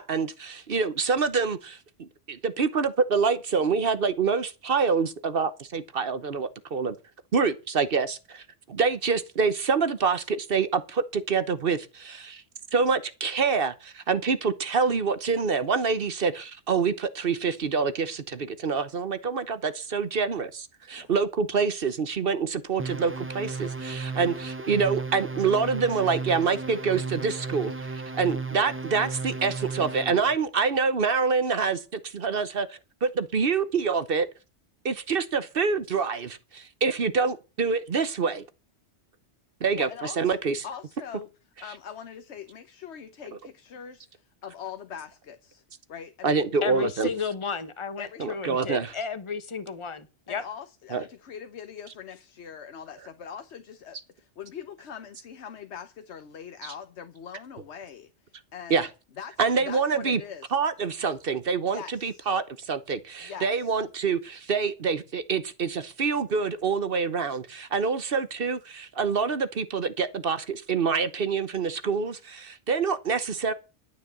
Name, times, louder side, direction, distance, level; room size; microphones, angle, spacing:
voice 1, 0.0-6.9 7.3-12.4 12.7-34.3 34.8-38.4 39.6-40.6 46.2-47.1 48.2-48.9 50.9-51.0 56.6-56.7 58.7-58.9 59.4-60.2 60.5-73.5, right 5 dB, 55° right, 1.1 m, -26 dB
sound 1, 22.8-30.4, right 3 dB, 15° right, 0.7 m, -34 dB
voice 2, 39.7-40.3 40.6-41.3 41.6-45.6 45.9-46.9 48.0-48.3 50.3-58.9 59.2-60.6 61.7-62.3 63.2-63.8, left 8 dB, 75° left, 1.2 m, -42 dB
voice 3, 46.6-50.4, left 5 dB, 25° left, 1.2 m, -33 dB
12.0 x 7.4 x 6.8 m
omnidirectional pair, 1.2 m